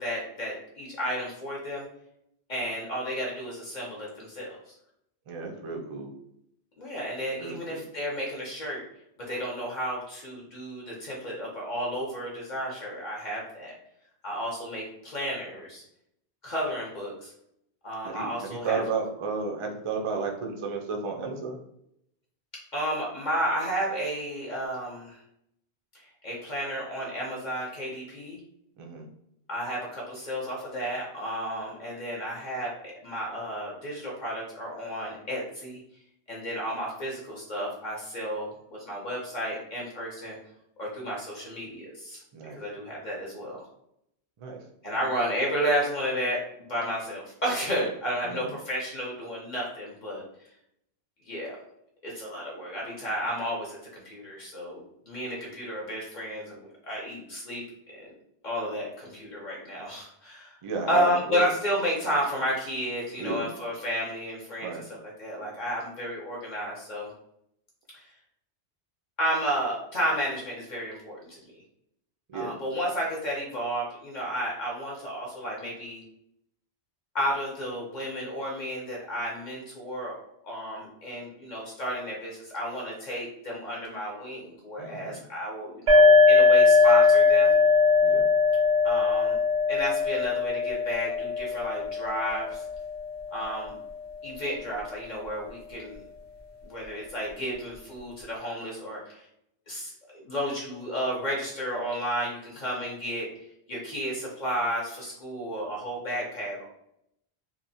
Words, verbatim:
that that each item for them, and all they gotta do is assemble it themselves. Yeah, that's real cool. Yeah, and then Real even if cool. they're making a shirt, but they don't know how to do the template of a all over design shirt, I have that. I also make planners, coloring books. Um, Have I you have you also thought have about, uh have you thought about, like, putting some of your stuff on Amazon? um my I have a um a planner on Amazon K D P. Mhm. I have a couple of sales off of that. Um, and then I have eh, my uh digital products are on Etsy, and then all my physical stuff I sell with my website in person or through my social medias because Nice, I do have that as well. nice. And I run every last one of that by myself. I don't have no Mhm. professional doing nothing, but yeah, it's a lot of work. I be tired. I'm always at the computer, so me and the computer are best friends, and I eat, sleep, and all of that computer right now. You got hobbies, Um, but I really. still make time for my kids, you know, and Good. for family and friends and Right. stuff like that. Like I'm very organized, so I'm uh time management is very important to me. Yeah. Um, but once I get that evolved, you know, I I want to also like maybe out of the women or men that I mentor, um and you know starting their business, I want to take them under my wing, Oh, whereas nice. I will, you know in a way sponsor them. Yeah. Um and that's be another way to give back, do different like drives, um event drives, like you know where we can, whether it's like giving food to the homeless, or s- as long as you uh, register online, you can come and get your kids supplies for school, or a whole backpack,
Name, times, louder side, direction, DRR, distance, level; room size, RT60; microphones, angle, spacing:
voice 1, 0.0-1.8 2.5-4.6 6.8-8.8 9.2-13.7 14.2-15.8 16.4-17.3 17.8-18.8 22.7-25.2 25.9-28.4 29.5-35.8 36.3-40.4 40.8-42.2 42.5-43.7 44.8-50.2 51.3-51.6 52.0-57.6 57.9-58.1 58.4-60.6 60.9-67.1 67.9-68.1 69.2-71.4 72.3-76.0 77.1-80.1 80.4-87.6 88.8-89.4 89.7-92.6 93.3-93.7 94.2-96.0 96.6-99.3 99.7-99.9 100.2-103.3 103.7-106.7, equal, 50° left, -3 dB, 0.7 m, -32 dB
voice 2, 5.3-6.1 7.4-7.8 18.0-21.6 28.8-29.1 42.3-42.6 44.4-44.6 48.2-48.5 60.6-61.5 63.2-63.5 64.6-64.8 72.3-72.5 84.8-85.2 88.0-88.3, right 4 dB, 55° right, 1 dB, 0.3 m, -33 dB
sound 1, 85.9-93.4, left 4 dB, 90° right, 0.9 m, -20 dB
2.9 x 2.0 x 2.6 m, 0.77 s
omnidirectional pair, 1.1 m